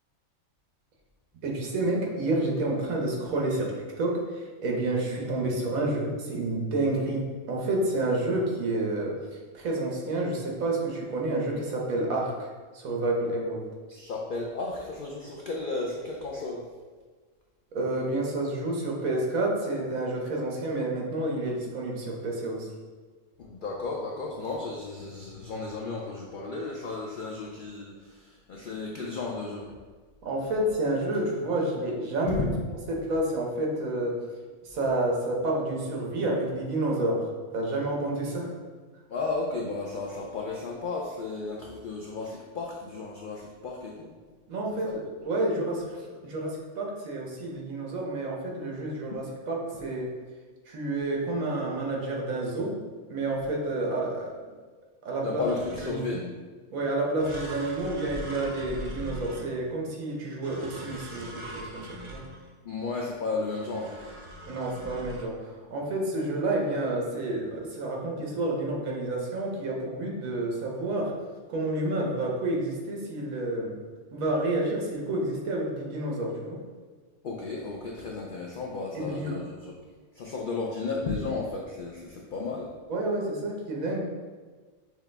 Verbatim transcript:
Et tu sais, mec, hier j'étais en train de scroller sur TikTok, et bien je suis tombé sur un jeu, c'est une dinguerie. En fait, c'est un jeu qui est euh, très ancien, je sais pas ce que tu connais, un jeu qui s'appelle Ark, Survival Evolved. Qui s'appelle Ark, ça se joue sur quelle, euh, sur quelle console? Euh, bien ça se joue sur P S quatre, c'est un jeu très ancien, mais maintenant il est disponible sur P C aussi. D'accord, d'accord. Non, j'ai- j'ai- j'en ai jamais entendu parler. Ça, c'est un jeu qui. C'est quel genre de jeu? En fait, c'est un jeu, tu vois, je n'ai jamais vu ce concept-là, c'est en fait, euh, ça, ça part d'une survie avec des dinosaures. T'as jamais entendu ça? Ah, ok, bah ça, ça paraît sympa. C'est un truc de Jurassic Park, du genre Jurassic Park et tout. Non, en fait, le- ouais, Jurassic, Jurassic Park, c'est aussi des dinosaures, mais en fait, le jeu Jurassic Park, c'est, tu es comme un manager d'un zoo, mais en fait, euh, à, à la Y a pas le place truc des animaux, survie. ouais, à la place des animaux, bien, il y a des, des dinosaures. C'est comme si tu jouais aux Sims ou des choses comme ça, tu vois. Moi, c'est pas le même genre. Non, c'est pas le même genre. En fait, ce jeu-là, eh bien, c'est, ça raconte l'histoire d'une organisation qui a pour but de savoir comment l'humain va coexister s'il, euh, va réagir s'il coexistait avec des dinosaures, tu vois. Ok, ok, très intéressant. Bah Eh ça, je, bien, je- ça sort de l'ordinaire des gens en fait. C'est c'est- c'est pas mal. ouais, ouais, c'est ça qui est dingue.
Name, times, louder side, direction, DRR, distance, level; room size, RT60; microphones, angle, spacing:
voice 1, 1.4-13.6 17.7-22.7 30.2-32.5 32.9-34.2 34.6-38.5 44.5-50.1 50.7-52.7 53.1-54.4 55.0-55.4 55.8-56.2 56.7-62.2 64.5-71.1 71.5-73.7 74.1-76.6 78.9-79.4 82.9-84.0, right 2 dB, 80° right, -2 dB, 1.3 m, -29 dB
voice 2, 13.9-16.6 23.4-29.7 32.3-32.4 39.1-44.1 44.8-44.9 55.2-56.2 62.6-64.1 77.2-79.7 80.2-82.7, left 3 dB, 85° left, -1 dB, 0.4 m, -34 dB
sound 1, 55.4-56.2 57.2-59.9 60.4-62.6 63.5-65.3, equal, 55° right, 0.3 m, -42 dB
6.4 x 2.3 x 3.3 m, 1.4 s
omnidirectional pair, 1.4 m